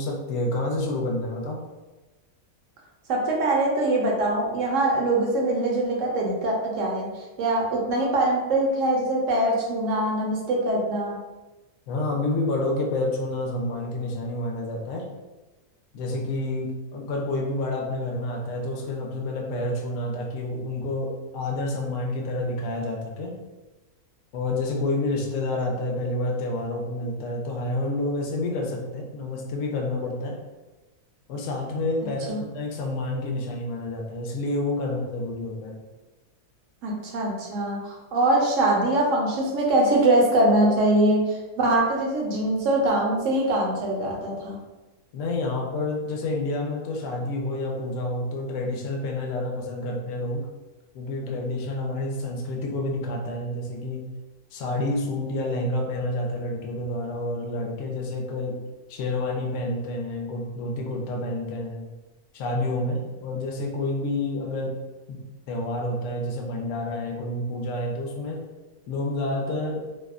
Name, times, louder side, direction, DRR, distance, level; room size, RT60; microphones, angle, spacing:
voice 1, 0.0-1.6 11.9-15.1 15.9-23.4 24.3-30.4 31.3-35.8 45.1-50.5 50.9-54.1 54.5-61.9 62.3-64.8 65.1-65.2 65.5-68.5 68.9-69.9, left 2 dB, 70° left, 0 dB, 0.8 m, -29 dB
voice 2, 3.1-7.1 7.4-11.2 32.3-32.4 36.8-41.3 41.6-44.6, right 1 dB, 70° right, -1 dB, 0.8 m, -23 dB
2.6 x 2.0 x 2.3 m, 1.1 s
omnidirectional pair, 1.6 m